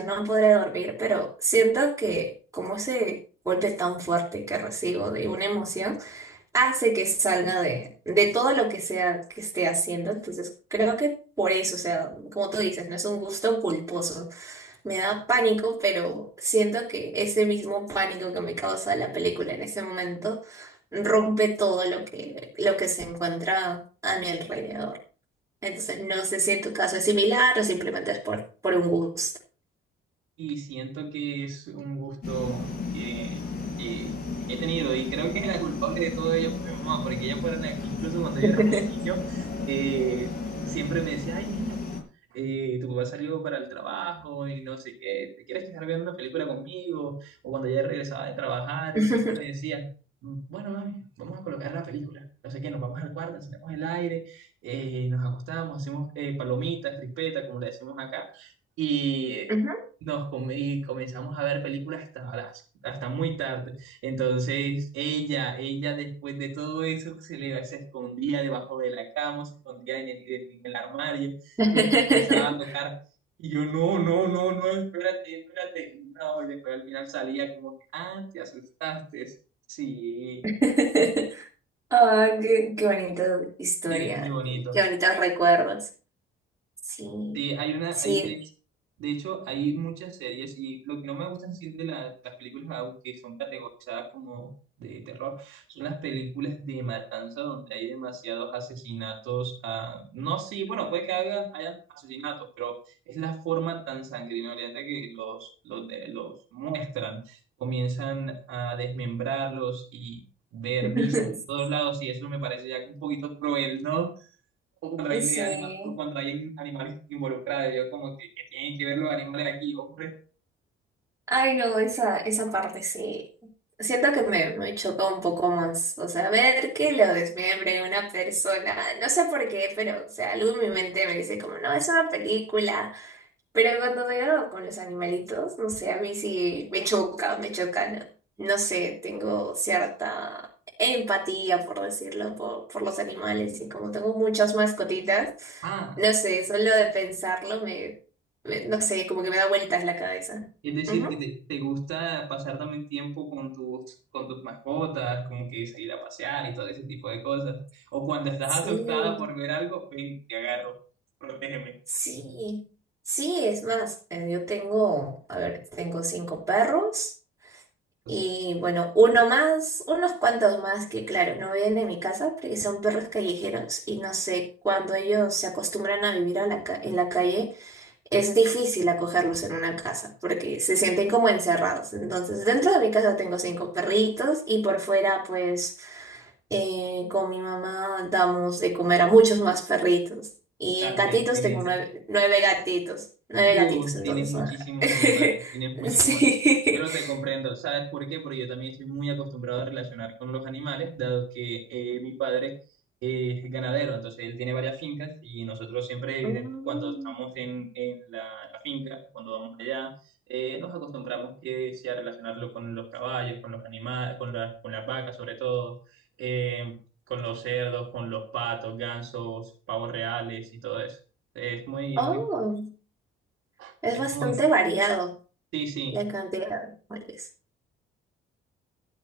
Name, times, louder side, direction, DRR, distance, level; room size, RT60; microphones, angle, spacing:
voice 1, 0.0-3.2 3.5-11.1 11.4-25.0 25.6-29.3 38.4-38.9 48.9-49.4 59.5-59.8 71.6-72.5 80.4-81.5 81.9-84.3 84.7-85.9 86.9-87.4 88.0-88.3 110.8-111.4 115.1-116.0 121.3-123.2 123.8-133.2 133.5-138.1 138.4-140.5 140.8-145.7 146.0-147.9 148.4-150.5 150.9-151.1 158.6-159.2 162.0-162.6 163.1-167.1 167.4-167.6 168.1-190.3 190.6-194.5 194.8-197.1 206.2-207.2 222.0-222.7 223.8-225.1 225.9-227.3, right 3 dB, 15° right, -4 dB, 4.0 m, -25 dB
voice 2, 30.4-33.4 33.8-34.2 34.5-40.3 40.5-41.8 42.3-49.0 49.3-49.9 50.2-59.5 60.0-72.9 73.4-79.3 79.7-80.4 83.9-84.8 87.3-88.5 89.0-94.5 94.8-110.2 110.5-114.3 114.8-120.1 145.6-146.0 150.6-160.7 161.2-161.7 168.1-168.2 190.8-191.7 193.5-195.3 195.5-196.2 196.7-202.5 203.0-216.8 217.1-221.0 221.3-222.2 223.6-224.4 225.5-226.0, right 7 dB, 80° right, -1 dB, 2.8 m, -32 dB
sound 1, 32.2-42.0, left 4 dB, 45° left, 6.3 m, -33 dB
13.5 x 8.2 x 5.8 m, 0.36 s
cardioid pair, 115°, 21 cm